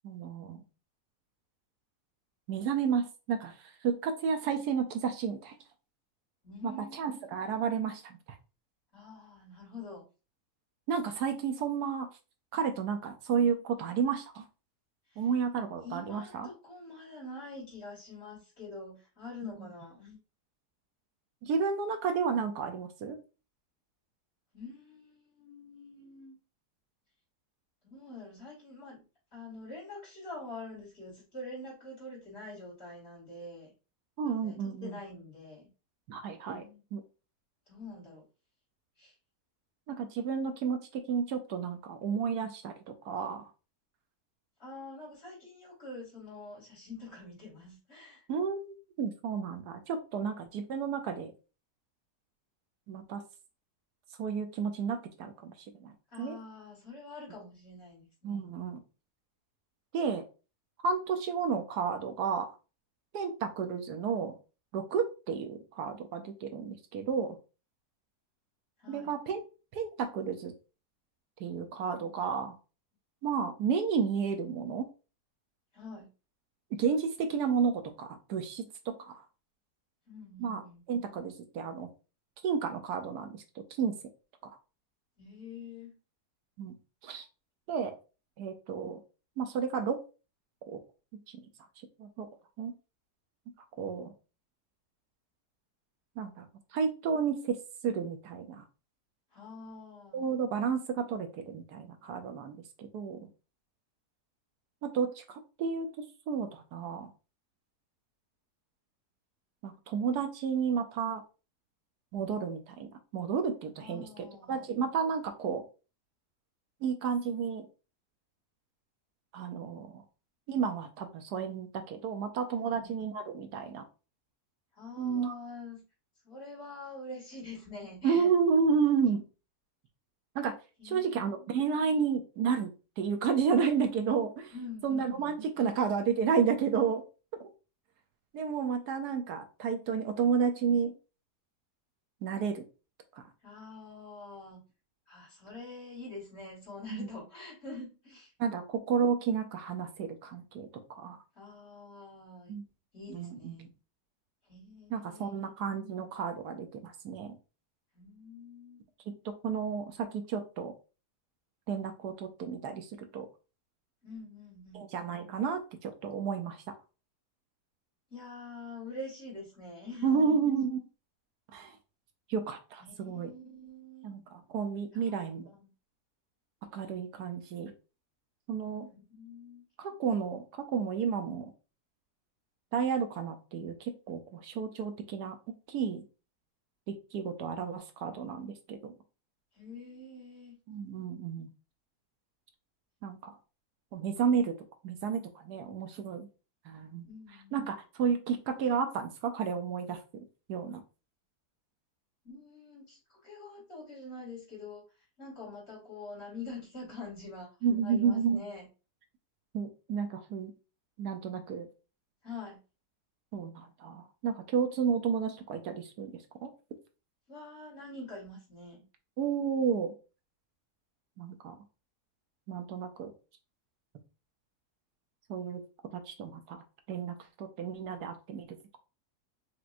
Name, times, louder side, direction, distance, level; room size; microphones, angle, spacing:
voice 1, 0.0-0.6 2.5-5.6 6.6-8.2 10.9-12.1 12.5-14.4 15.2-16.5 21.4-23.2 34.2-35.0 36.1-36.6 36.9-37.0 39.9-43.5 48.3-51.3 52.9-53.2 54.2-55.5 55.8-56.4 58.2-58.8 59.9-60.2 60.8-62.5 63.1-64.3 64.7-67.4 68.9-69.4 69.7-70.5 71.4-72.6 73.2-74.9 76.8-79.2 80.4-80.6 80.9-81.9 82.4-83.4 83.8-83.9 86.6-86.8 87.0-87.2 87.7-87.9 88.4-89.0 89.4-90.0 90.7-90.8 91.3-91.5 92.0-92.3 92.6-92.7 93.8-94.1 96.2-96.5 96.7-97.6 97.8-98.6 100.1-103.3 104.8-105.9 106.3-107.1 109.6-111.2 112.1-115.6 116.8-117.7 119.3-120.0 120.5-123.8 125.0-125.3 128.0-129.2 130.3-130.5 130.8-134.5 134.8-137.0 138.3-140.9 142.2-142.7 146.9-147.1 148.4-151.2 152.5-152.6 153.1-153.7 154.9-157.3 159.2-160.7 161.7-163.3 164.7-166.6 170.0-170.8 171.5-171.8 172.3-173.3 174.0-175.5 176.7-177.7 178.5-178.9 179.8-181.5 182.7-185.4 185.7-186.0 186.9-188.9 190.7-191.5 193.0-193.4 193.9-194.5 194.8-196.3 196.7-197.1 197.5-200.0 200.5-200.8 207.6-208.4 209.5-210.5 211.0-211.7 213.3-216.5 219.2-219.9 221.2-221.6 222.5-223.1 225.3-225.6 225.9-228.8, right 6 dB, 85° right, 1.3 m, -32 dB
voice 2, 6.4-7.6 8.9-10.0 15.1-15.2 15.8-20.2 24.5-26.4 27.8-29.0 29.3-33.7 34.2-35.7 36.5-36.8 37.7-38.2 39.0-39.1 44.6-48.2 56.1-58.4 68.8-69.1 75.7-76.1 80.1-80.8 85.2-85.9 99.3-100.3 113.8-114.6 122.5-122.8 124.7-125.8 126.2-128.3 130.8-131.6 134.5-135.4 143.4-144.6 145.1-148.3 151.3-152.5 152.9-153.7 154.5-155.5 157.9-158.8 164.0-164.9 168.1-170.4 172.8-174.1 174.9-175.7 178.9-179.7 189.5-190.6 197.0-197.8 202.2-204.8 205.2-207.5 207.8-208.7 212.2-212.6 217.3-218.8, left 3 dB, 40° left, 2.7 m, -46 dB
5.8 x 3.0 x 2.5 m
omnidirectional pair, 1.7 m